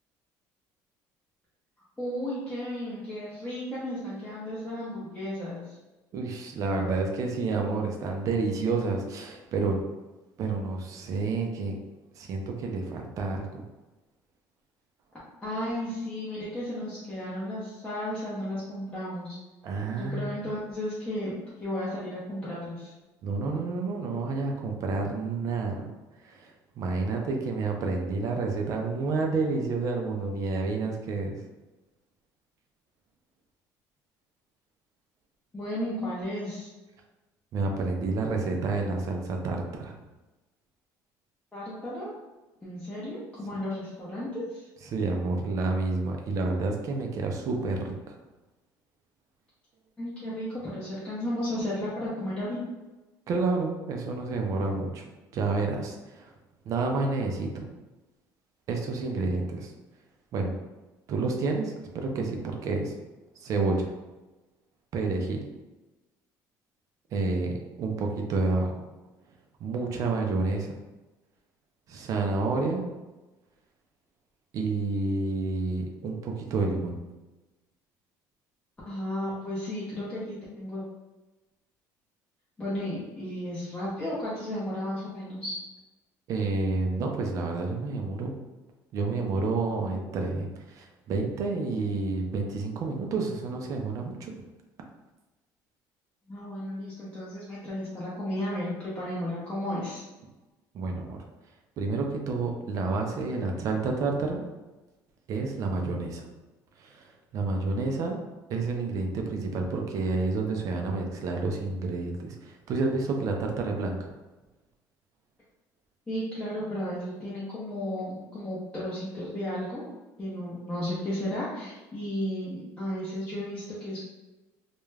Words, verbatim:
Uy, Kevin, qué rica nos están quedando esas hamburguesas. Uy, la verdad es que sí, amor, están deliciosas, pero, pero no sé, que siento que le falta algo. Ay, sí, mire que se nos quedaron las salsas, no las compramos. No creo Ah, entonces que, que voy a salir a comprarlas. no, no, no, no, no, no vaya a comprar nada. Imagínate que me aprendí la receta más deliciosa del mundo, ni adivinas qué es. Bueno, ¿y cuál es? Me aprendí la receta de la salsa tártara. ¿Tártara? ¿En serio? ¿Como en los restaurantes? Sí, amor, la misma. Y la verdad es que me queda súper rica. Ay, qué rico, pero si alcanzamos a hacerla para comer ahorita. Claro, eso no se demora mucho. Ya verás. Nada más necesito estos ingredientes. Bueno, ¿tú los tienes? Espero que sí, porque es cebolla, perejil, eh, un poquito de ajo, mucha mayonesa, zanahoria y un poquito de limón. Ah, pues sí, creo que aquí tengo. Bueno, ¿y, y es rápido? ¿Cuánto se demora más o menos? Eh, no, pues la verdad yo me demoro, yo me demoro entre veinte y veinticinco minutos, eso no se demora mucho. Ah, bueno, listo. Entonces, mientras está la comida, a ver, preparémosla. ¿Cómo es? Bueno, amor, primero que todo, la base de la salsa tártara es la mayonesa. La mayonesa es el ingrediente principal porque ahí es donde se van a mezclar los ingredientes. ¿Tú sí has visto que la tártara es blanca? Sí, claro, pero a veces tiene como, como trocitos de algo que no, no sé qué será. Y a veces yo he visto que es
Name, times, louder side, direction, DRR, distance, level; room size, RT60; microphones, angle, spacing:
voice 1, 2.0-5.8 15.4-19.3 19.9-22.9 35.5-36.7 41.5-42.1 42.6-44.7 50.0-52.6 78.8-80.8 82.6-85.6 96.3-100.0 116.1-119.8 120.2-124.0, left 1 dB, 15° left, -10 dB, 0.6 m, -34 dB
voice 2, 6.1-9.8 10.4-11.8 12.1-13.6 19.6-20.5 23.2-25.9 26.2-31.4 37.5-40.0 44.9-48.1 53.3-55.0 55.3-56.3 56.7-57.6 58.7-59.7 60.3-60.5 61.1-62.9 63.4-63.9 64.9-65.4 67.1-67.5 67.8-68.8 69.6-70.7 71.9-72.8 74.5-77.0 86.3-88.3 88.9-94.3 100.7-101.2 101.8-104.4 105.3-106.3 106.8-108.2 108.5-114.1, right 3 dB, 50° right, 2 dB, 0.4 m, -29 dB
2.3 x 2.1 x 3.1 m, 1.1 s
cardioid pair, 140°, 7 cm